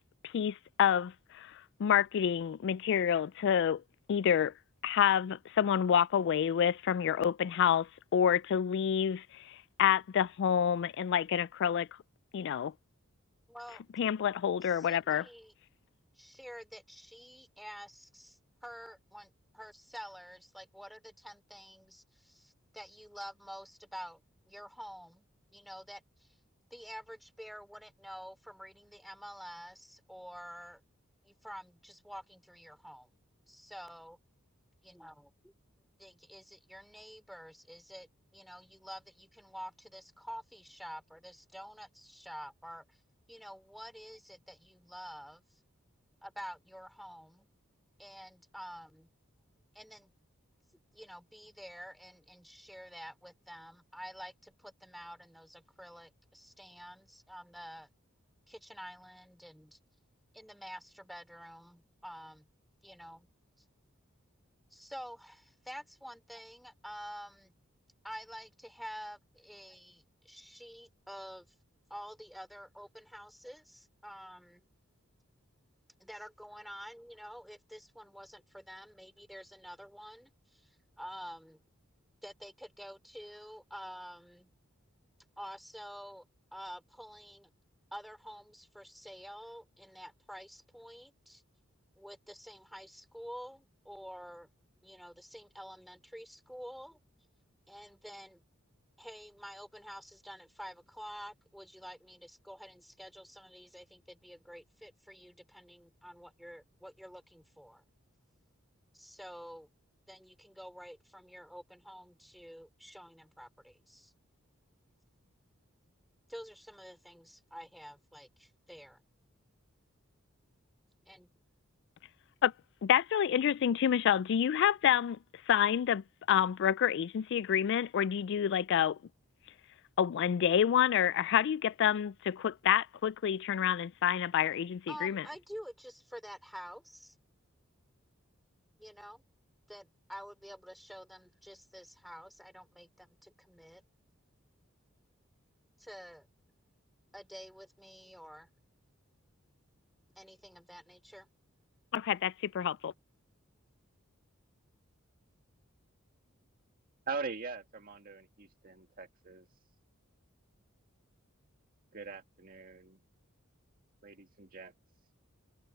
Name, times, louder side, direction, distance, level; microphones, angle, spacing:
voice 1, 0.2-3.8 4.1-4.5 4.8-11.9 12.3-12.7 14.0-15.3 122.4-122.5 122.8-125.2 125.5-129.0 130.0-135.3 151.9-152.9, left 9 dB, 55° left, 0.3 m, -28 dB
voice 2, 13.5-13.9 14.6-15.5 16.1-24.2 24.5-26.3 26.7-30.8 31.2-33.1 33.5-34.2 34.8-35.5 36.0-43.0 43.3-45.4 46.2-47.5 48.0-49.1 49.7-50.1 50.9-57.9 58.5-59.8 60.3-62.5 62.8-63.3 64.7-67.5 68.0-71.6 71.9-74.7 76.0-81.6 82.2-84.5 85.4-86.2 86.5-87.5 87.9-91.4 92.0-94.5 94.8-97.0 97.7-98.4 99.0-107.8 108.9-109.7 110.1-114.1 116.3-119.0 121.0-121.3 134.9-137.2 138.8-139.2 139.7-143.8 145.8-146.3 147.1-148.5 150.2-151.3, equal, ahead, 3.1 m, -49 dB
voice 3, 157.1-159.5 161.9-163.0 164.0-164.7, right 4 dB, 45° right, 1.8 m, -42 dB
head